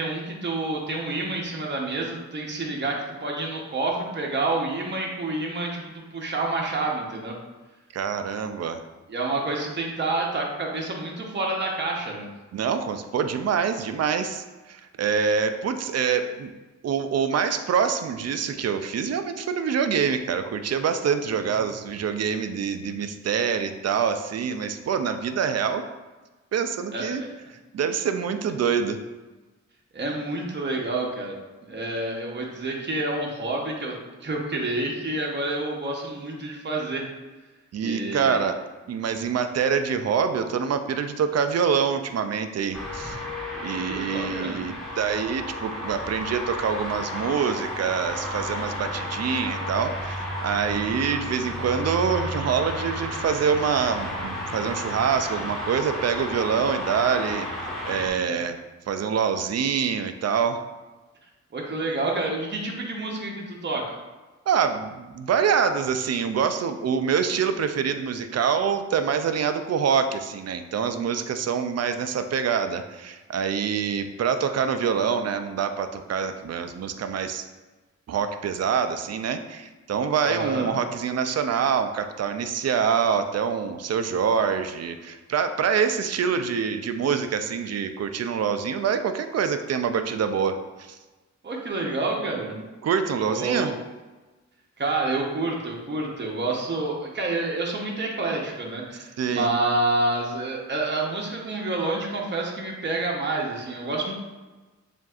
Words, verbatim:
um que tu tem um imã em cima da mesa, tu tem que se ligar que tu pode ir no cofre, pegar o imã e com o imã, tipo, tu puxar uma chave, entendeu? Caramba! E é uma coisa que tu tem que estar tá, tá com a cabeça muito fora da caixa, né? Não, pô, demais, demais. É, putz, é, o, o mais próximo disso que eu fiz realmente foi no videogame, cara. Eu curtia bastante jogar os videogames de, de mistério e tal, assim, mas, pô, na vida real, pensando é. que deve ser muito doido. É muito legal, cara. É, eu vou dizer que é um hobby que eu, que eu criei que agora eu gosto muito de fazer. E, e... cara, mas em matéria de hobby, eu tô numa pira de tocar violão ultimamente aí. E daí, tipo, aprendi a tocar algumas músicas, fazer umas batidinhas e tal. Aí, de vez em quando, rola de a gente fazer uma... fazer um churrasco, alguma coisa, pega o violão e dá ali... É, fazer um LOLzinho e tal. Pô, que legal, cara. E que tipo de música que tu toca? Ah, variadas, assim. Eu gosto... O meu estilo preferido musical tá mais alinhado com o rock, assim, né? Então as músicas são mais nessa pegada. Aí, pra tocar no violão, né? Não dá pra tocar as músicas mais rock pesado, assim, né? Então vai um rockzinho nacional, um Capital Inicial, até um Seu Jorge. Pra, pra esse estilo de, de música, assim, de curtir um LOLzinho, vai qualquer coisa que tenha uma batida boa. Pô, que legal, cara. Curta um LOLzinho? Cara, eu curto, eu curto. Eu gosto... Cara, eu sou muito eclético, né? Sim. Mas a, a música com violão, eu te confesso que me pega mais, assim. Eu gosto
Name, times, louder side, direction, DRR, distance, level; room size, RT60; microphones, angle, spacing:
voice 1, 0.0-7.4 9.1-12.3 26.9-27.3 29.9-31.3 31.6-33.9 34.2-37.0 37.8-38.4 43.5-44.7 61.5-63.9 80.2-80.7 91.4-92.5 93.3-93.7 94.8-104.1, right 2 dB, 40° right, -1 dB, 0.9 m, -28 dB
voice 2, 7.9-8.8 12.5-16.5 16.8-25.8 26.5-27.2 27.7-29.0 37.7-38.6 38.9-43.2 43.6-57.5 57.9-58.6 58.9-60.6 64.5-77.4 78.1-91.0 92.8-93.7 99.2-99.5, right 6 dB, 60° right, 9 dB, 0.4 m, -25 dB
sound 1, 42.7-58.1, left 1 dB, ahead, 1.5 m, -32 dB
7.2 x 2.6 x 2.4 m, 1.2 s
cardioid pair, 80°, 29 cm